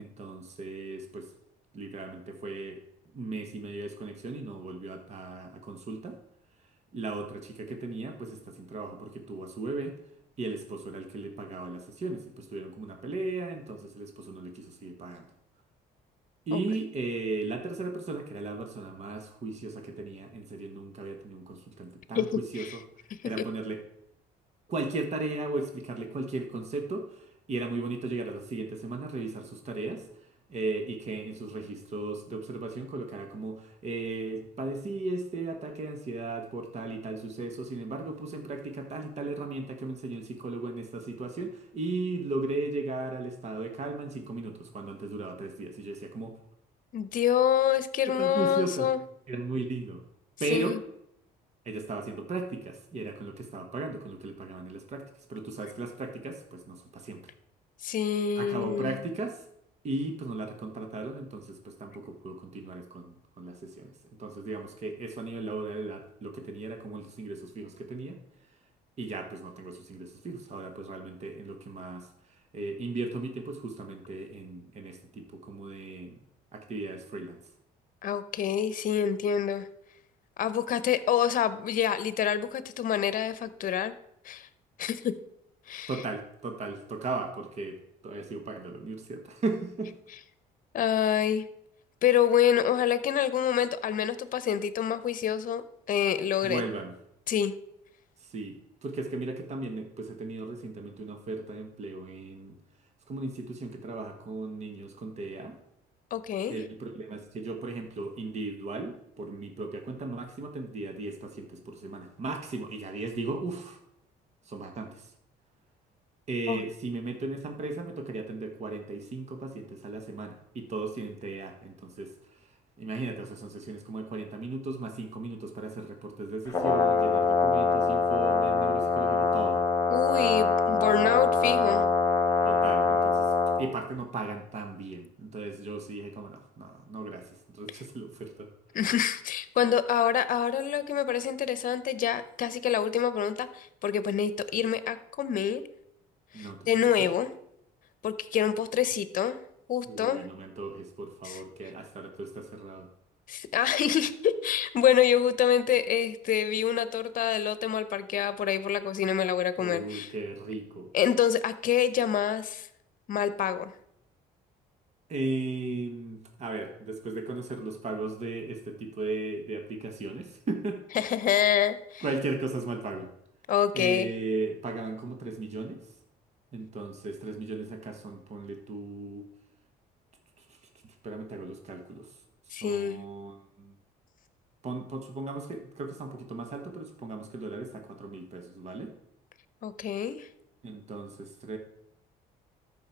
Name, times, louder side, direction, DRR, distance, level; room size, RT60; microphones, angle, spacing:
voice 1, 0.0-1.3 1.7-2.8 3.1-6.1 6.9-9.9 10.4-15.3 16.5-22.8 23.2-23.8 24.7-30.1 30.5-46.4 48.2-48.9 49.3-50.0 50.4-50.8 51.6-55.0 55.3-57.3 58.3-59.4 59.8-63.9 64.2-68.2 69.0-76.2 76.5-77.4 85.9-87.8 88.0-89.9 96.4-96.9 98.2-98.6 98.8-102.6 103.1-105.5 106.5-113.8 114.4-115.1 116.3-122.5 122.8-129.6 132.4-138.5 146.3-146.6 147.0-147.1 149.9-152.9 159.6-160.9 165.1-170.8 172.0-173.1 173.7-175.8 176.5-179.3 180.4-180.5 181.0-182.1 182.5-183.8 184.6-188.9 190.6-191.6, right 3 dB, 40° right, 5 dB, 1.3 m, -36 dB
voice 2, 46.9-49.0 50.5-50.8 57.8-59.0 78.0-79.7 80.4-84.0 84.2-84.5 84.8-85.1 85.7-85.9 90.7-91.5 92.0-96.6 97.3-97.6 106.1-106.6 116.5-116.6 129.9-131.9 138.7-145.6 146.3-147.3 148.0-149.4 149.7-150.2 151.2-151.4 153.3-160.1 160.9-162.7 163.1-163.7 170.9-172.0 173.5-174.1 182.5-183.0 189.6-190.3, left 9 dB, 55° left, 15 dB, 0.8 m, -27 dB
Brass instrument, 126.5-133.6, left 4 dB, 20° left, 1.8 m, -24 dB
13.5 x 5.8 x 4.5 m, 0.76 s
cardioid pair, 110°, 17 cm